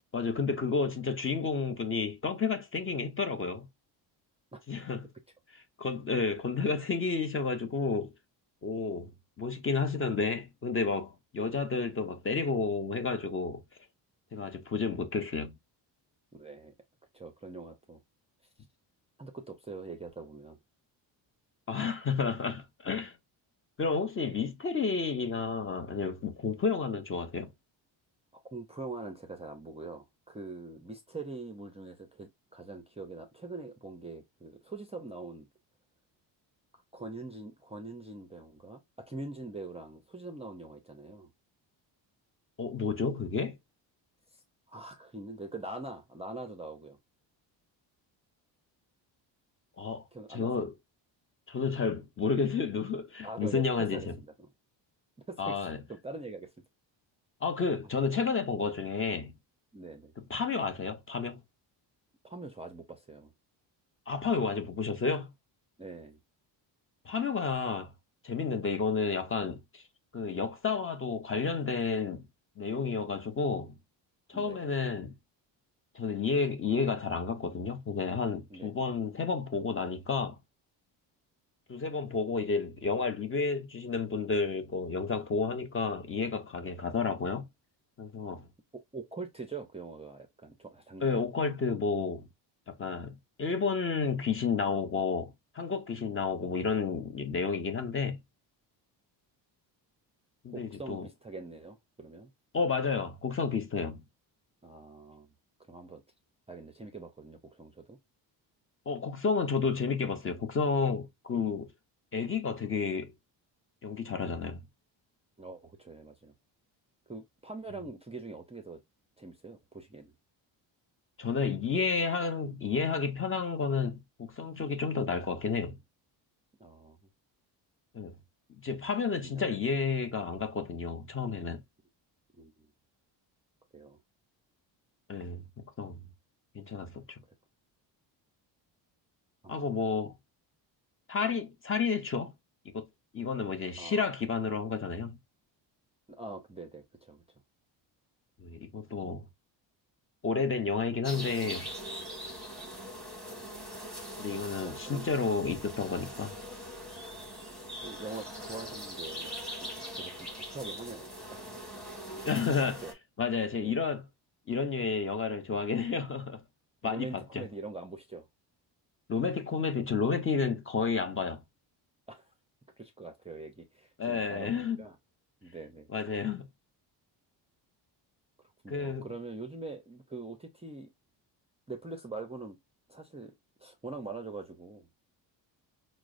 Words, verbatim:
맞아요. 근데 그거 진짜 주인공분이 깡패같이 생긴 게 했더라고요. 진짜 그쵸. 건, 네, 건달같이 생기셔가지고, 오, 멋있긴 하시던데. 근데 막 여자들도 막 때리고 해가지고, 제가 아직 보진 못했어요. 네, 그쵸. 그런 영화 또 한도 끝도 없어요. 얘기하다 보면. 아, 그럼 혹시 미스테리나 아니면 뭐 공포 영화는 좋아하세요? 공포 영화는 제가 잘 안 보고요. 그 미스테리물 중에서 게- 가장 기억에 남, 최근에 본 게 그 소지섭 나온 그 권윤진, 권윤진 배우인가? 아, 김윤진 배우랑 소지섭 나온 영화 있잖아요. 어, 뭐죠, 그게? 아, 그 있는데, 그 나나, 나나도 나오고요. 아, 기억 안 나세요? 제가, 저는 잘 모르겠어요. 누구, 아, 그럼 무슨 너무 영화인지 잘. 패스하겠습니다. 그럼. 아, 패스하겠습니다. 그럼 다른 얘기 하겠습니다. 아, 그, 저는 최근에 본 거 중에, 네네. 그 파묘 아세요? 파묘? 파묘 저 아직 못 봤어요. 아, 파묘 아직 못 보셨어요? 네. 파묘가 재밌는데, 이거는 약간, 그 역사와도 관련된 내용이어가지고, 네. 처음에는 저는 이해, 이해가 잘 안 갔거든요. 근데 한 두 네. 번, 세 번 보고 나니까, 두세 번 보고 이제 영화 리뷰해 주시는 분들 거 영상 보고 하니까 이해가 가게 가더라고요. 그래서, 오, 오컬트죠? 그 영화가 약간 저- 네, 장르가. 오컬트 뭐, 약간, 일본 귀신 나오고, 한국 귀신 나오고, 뭐 이런 내용이긴 한데, 근데 이제 곡성 또, 비슷하겠네요. 그러면. 어, 맞아요. 곡성 비슷해요. 아, 그럼 한번 알겠네. 재밌게 봤거든요. 곡성 저도. 어, 곡성은 저도 재밌게 봤어요. 곡성, 그, 애기가 되게 연기 잘하잖아요. 어, 그쵸. 예, 맞아요. 그 판매랑 두 개 중에 어떤 게 더 재밌어요? 보시기에는. 저는 이해한, 이해하기 편한 거는 곡성 쪽이 좀 더 나을 것 같긴 해요. 어, 네. 이제 파면은 진짜 네. 이해가 안 갔거든요, 처음에는. 음, 그래요. 네, 곡성 괜찮았었죠. 그래. 아, 하고 뭐, 살인, 살인의 추억? 이거, 이거는 뭐 이제 실화 아, 기반으로 한 거잖아요. 아, 그, 네네. 그쵸, 그쵸. 네, 이것도 오래된 영화이긴 한데, 근데 이거는 실제로 있었던 거니까. 그 영화 좋아하시는 게 저도 좀 비슷하긴 하네요. 그쵸? 맞아요. 제가 이런, 이런 류의 영화를 좋아하긴 해요. 많이 로맨틱 봤죠. 코미디 이런 거 안 보시죠? 로맨틱 코미디, 저 로맨틱은 거의 안 봐요. 그러실 것 같아요. 얘기 지금 네, 나눠보니까. 네네. 맞아요. 그렇군요. 그, 그러면 요즘에 그 오티티 넷플릭스 말고는 사실 워낙 많아져가지고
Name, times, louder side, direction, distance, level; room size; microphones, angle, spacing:
voice 1, 0.1-3.7 4.7-5.1 5.8-8.1 8.6-9.1 9.4-13.6 14.3-15.5 21.7-23.2 23.8-27.5 42.6-43.5 49.8-50.0 50.3-50.7 51.5-54.1 55.4-55.8 57.4-59.3 60.3-61.4 64.1-65.3 67.0-67.9 68.2-69.8 70.1-72.2 72.6-73.7 74.3-75.1 75.9-80.4 81.7-87.5 88.0-88.5 91.0-92.3 92.7-98.2 100.4-101.1 102.5-104.0 108.9-111.7 112.1-113.1 113.8-114.6 121.2-125.8 127.9-128.1 128.6-131.6 135.1-136.0 136.5-137.2 139.5-140.1 141.1-142.3 142.7-142.9 143.1-145.2 148.4-149.2 150.2-151.7 154.2-156.3 162.2-162.8 163.2-164.0 164.5-166.4 166.8-167.4 169.1-171.4 174.0-174.8 175.9-176.5 178.7-179.1, left 5 dB, 30° left, 0.7 m, -31 dB
voice 2, 16.3-16.7 17.1-18.0 19.2-20.6 28.3-35.5 36.9-41.3 44.7-47.0 50.1-50.7 53.2-54.5 55.3-56.5 58.2-58.3 58.6-58.7 59.7-60.1 62.2-63.3 65.8-66.2 74.3-74.6 78.5-79.0 88.7-91.2 100.5-102.3 104.6-105.3 105.7-106.0 106.5-108.0 115.4-116.3 117.1-118.8 119.2-120.2 126.6-127.0 129.2-129.5 132.4-132.7 133.7-134.0 139.4-139.5 143.8-144.1 146.1-147.2 154.6-155.1 157.8-161.4 162.8-162.9 163.5-163.7 166.8-168.3 172.1-172.3 172.8-175.0 175.4-176.3 178.6-180.9 181.7-182.6 182.9-183.3 183.6-184.9, right 3 dB, 15° right, 0.4 m, -43 dB
sound 1, 151.0-162.9, equal, ahead, 1.3 m, -42 dB
5.9 x 2.1 x 2.4 m
cardioid pair, 115°, 45 cm